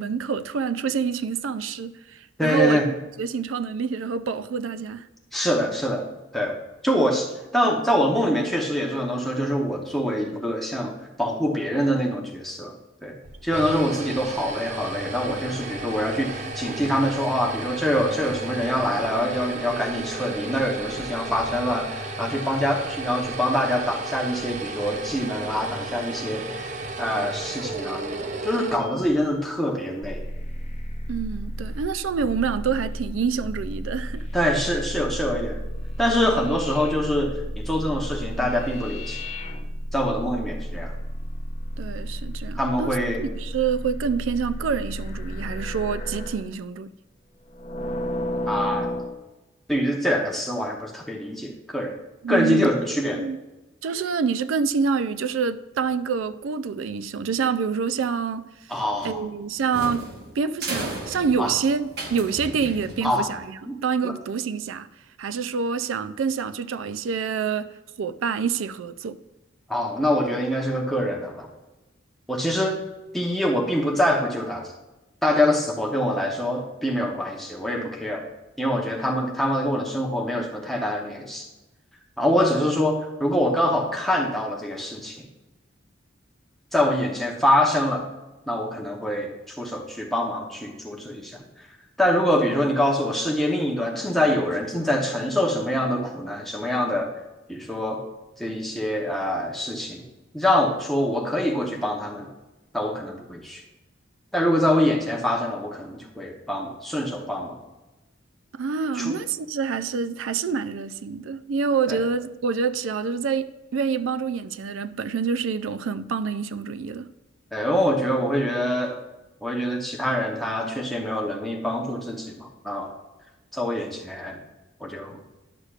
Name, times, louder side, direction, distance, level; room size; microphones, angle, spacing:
voice 1, 0.0-5.1 31.1-34.2 41.8-46.9 52.2-52.7 53.1-53.4 53.8-58.5 59.0-60.1 60.4-64.9 65.2-67.7 68.0-69.2 108.5-117.1, right 6 dB, 90° right, 0.4 m, -27 dB
voice 2, 2.4-2.9 5.3-6.1 6.3-6.6 6.8-12.7 13.0-13.2 13.4-26.7 27.0-30.2 34.3-35.6 36.0-39.2 39.9-40.9 42.6-43.2 48.5-48.9 49.7-52.0 52.3-53.2 58.7-59.2 61.4-61.6 63.0-63.3 63.7-63.8 64.0-64.1 69.7-71.5 72.3-72.8 73.1-74.7 75.2-78.2 78.6-81.5 82.2-85.3 86.7-88.0 88.5-91.7 92.0-97.1 97.5-98.0 98.4-100.0 100.3-102.3 102.7-103.6 104.3-107.6 108.9-109.2 111.9-112.0 117.5-119.0 119.4-122.9 123.5-124.4 124.8-125.2, equal, ahead, 0.9 m, -25 dB
sound 1, 13.2-29.4, right 3 dB, 40° right, 0.6 m, -34 dB
sound 2, 30.0-46.5 47.5-49.1, equal, 35° left, 0.6 m, -32 dB
sound 3, 59.0-63.4, right 2 dB, 55° right, 1.1 m, -35 dB
11.0 x 6.5 x 2.4 m
head